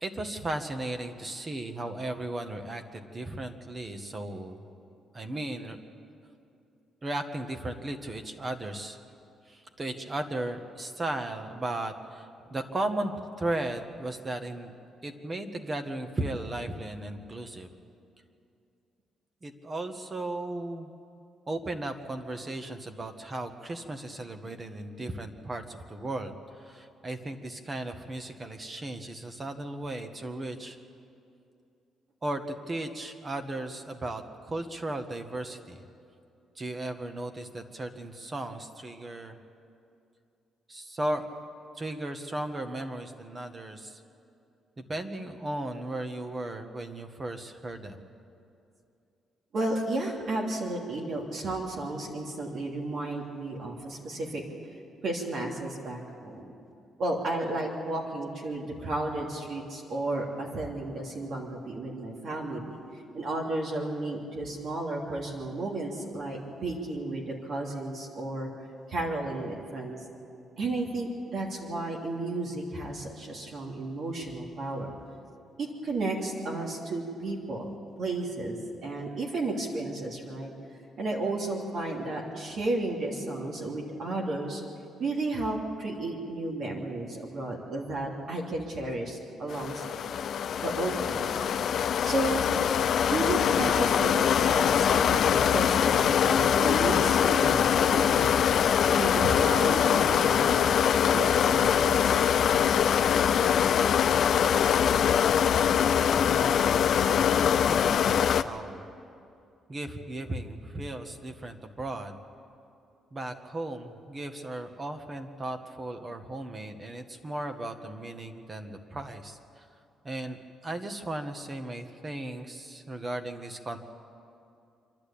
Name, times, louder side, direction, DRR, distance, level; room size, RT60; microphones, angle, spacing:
voice 1, 0.0-4.7 5.1-5.8 7.0-9.0 9.5-14.7 15.0-17.7 19.4-20.9 21.5-30.8 32.2-35.8 36.6-39.4 40.7-41.3 41.8-44.0 44.9-48.1 105.9-106.8 107.0-108.9 109.7-112.2 113.1-119.7 120.0-120.4 120.6-123.8, right 1 dB, 30° right, 6 dB, 1.6 m, -36 dB
voice 2, 49.5-54.4 55.0-56.5 57.0-62.8 63.1-68.5 68.9-70.0 70.6-74.9 75.6-77.7 78.0-80.5 81.0-84.6 85.0-90.0 90.6-91.4 92.0-92.4 93.1-98.3 98.8-100.8 101.1-102.2, right 2 dB, 60° right, -1 dB, 3.0 m, -33 dB
sound 1, 89.5-108.4, left 8 dB, 65° left, 0.7 m, -23 dB
27.0 x 11.5 x 8.6 m, 2.6 s
cardioid pair, 90°, 0 cm